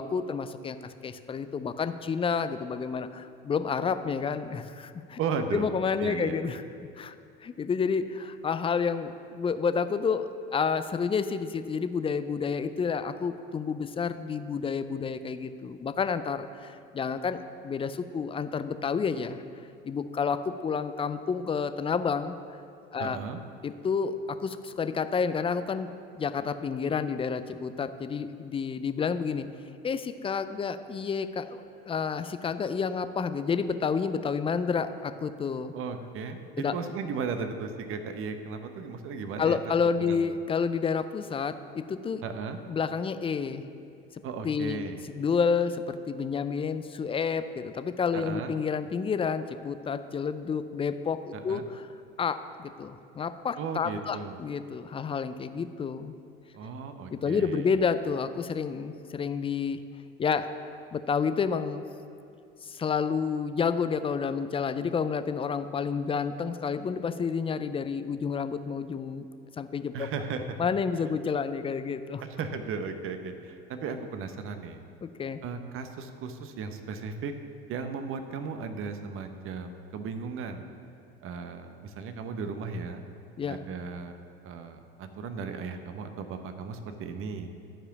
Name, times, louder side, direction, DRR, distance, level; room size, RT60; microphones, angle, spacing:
voice 1, 0.0-5.2 5.5-6.6 7.0-7.1 7.4-19.4 19.8-22.4 22.9-23.2 23.6-29.5 29.8-31.6 31.9-35.7 36.6-36.7 39.4-42.2 42.7-43.6 44.4-51.9 52.2-56.1 57.1-59.8 60.2-61.8 62.6-69.3 69.6-69.9 70.6-72.2 75.0-75.4 83.4-83.6, left 6 dB, 20° left, 11 dB, 0.4 m, -30 dB
voice 2, 5.2-5.7 6.0-6.4 23.0-23.4 35.7-39.6 40.1-40.3 42.2-42.6 44.2-45.0 48.1-48.5 51.3-51.6 53.6-54.4 56.5-57.7 69.9-70.6 72.2-74.8 75.4-77.3 77.7-80.7 81.2-83.0 83.5-84.2 84.4-87.5, right 5 dB, 45° right, 8 dB, 0.9 m, -36 dB
12.0 x 4.9 x 6.0 m, 2.5 s
hypercardioid pair, 80°, 30 cm